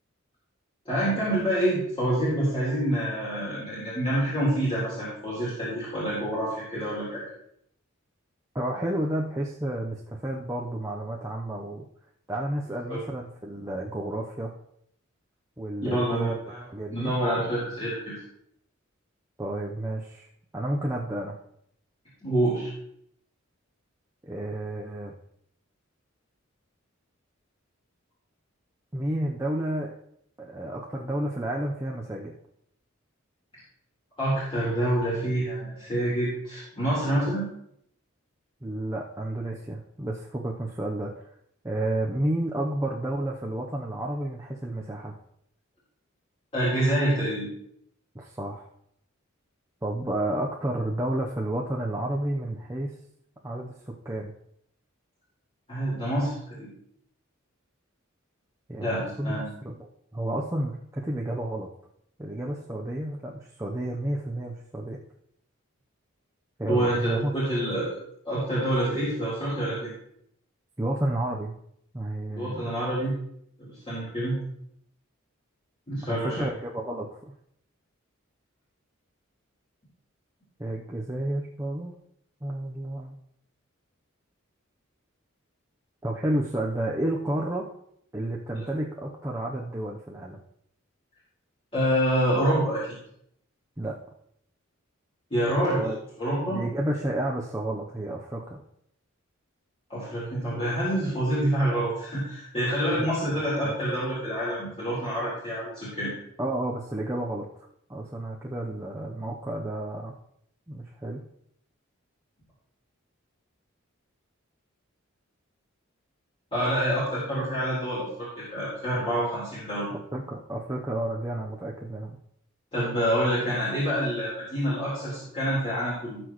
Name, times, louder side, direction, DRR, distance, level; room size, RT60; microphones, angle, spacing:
voice 1, 0.9-7.3 12.9-13.0 15.8-16.6 16.9-18.1 22.2-22.7 34.2-37.5 46.5-47.5 55.7-56.7 58.8-59.5 66.7-67.9 68.2-69.9 72.3-73.1 73.6-74.4 75.9-76.4 91.7-93.0 95.3-95.8 96.2-96.6 99.9-106.1 116.5-120.0 122.7-126.2, right 1 dB, 25° left, -10 dB, 4.0 m, -27 dB
voice 2, 8.5-11.8 12.3-14.5 15.6-16.3 16.7-17.1 19.4-20.3 20.5-21.4 24.2-25.1 28.9-29.9 30.4-32.3 37.1-37.3 38.6-41.1 41.6-45.1 48.1-48.7 49.8-52.9 53.4-54.3 58.7-61.7 62.2-65.0 66.6-67.3 70.8-71.5 71.9-72.8 76.1-77.2 80.6-81.9 82.4-83.2 86.0-87.7 88.1-90.4 93.8-94.0 95.7-96.0 96.5-98.6 102.9-103.7 106.4-107.5 107.9-110.1 110.7-111.2 119.9-122.2, right 1 dB, 15° right, -2 dB, 0.8 m, -31 dB
18.0 x 6.2 x 3.1 m, 0.71 s
head